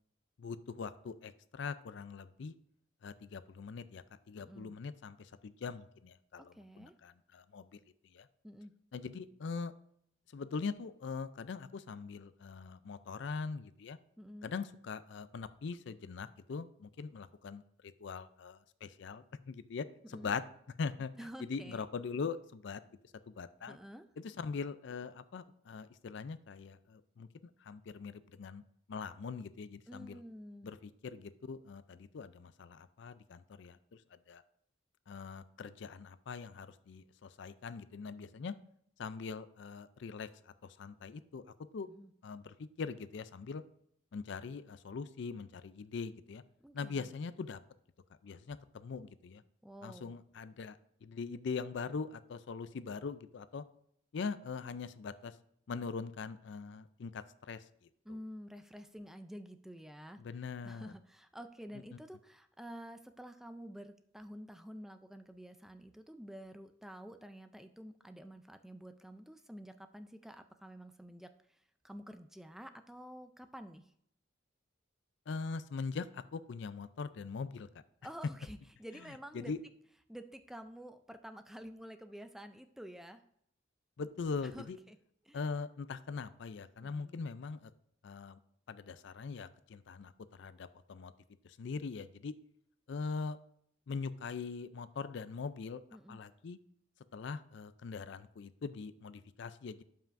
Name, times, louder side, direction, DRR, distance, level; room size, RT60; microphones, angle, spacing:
voice 1, 0.4-2.5 3.0-7.8 8.1-8.3 8.9-9.7 10.3-14.0 14.4-20.4 20.8-21.1 21.4-22.8 23.3-23.8 24.2-28.6 28.9-30.2 30.6-34.4 35.1-38.5 39.0-40.3 40.6-41.4 41.7-41.9 42.2-43.6 44.1-46.4 46.7-47.6 48.2-49.4 49.8-53.6 54.1-55.4 55.7-57.6 60.2-60.9 75.3-77.7 79.3-79.6 84.0-84.8 85.3-87.7 88.0-88.4 88.7-91.1 91.4-92.3 92.9-93.4 93.9-95.8 96.1-96.6 97.1-99.8, left 5 dB, 65° left, 14 dB, 0.4 m, -42 dB
voice 2, 4.4-4.7 6.4-6.9 8.4-8.7 14.2-14.6 20.0-20.4 21.2-21.9 23.7-24.1 29.9-30.7 41.9-42.1 46.6-47.1 49.6-50.2 58.0-60.2 60.6-73.9 78.0-79.5 80.1-83.2 84.4-85.0 85.2-85.5 86.8-87.2 95.9-96.2, equal, ahead, 8 dB, 0.3 m, -50 dB
12.0 x 5.6 x 2.6 m, 0.69 s
head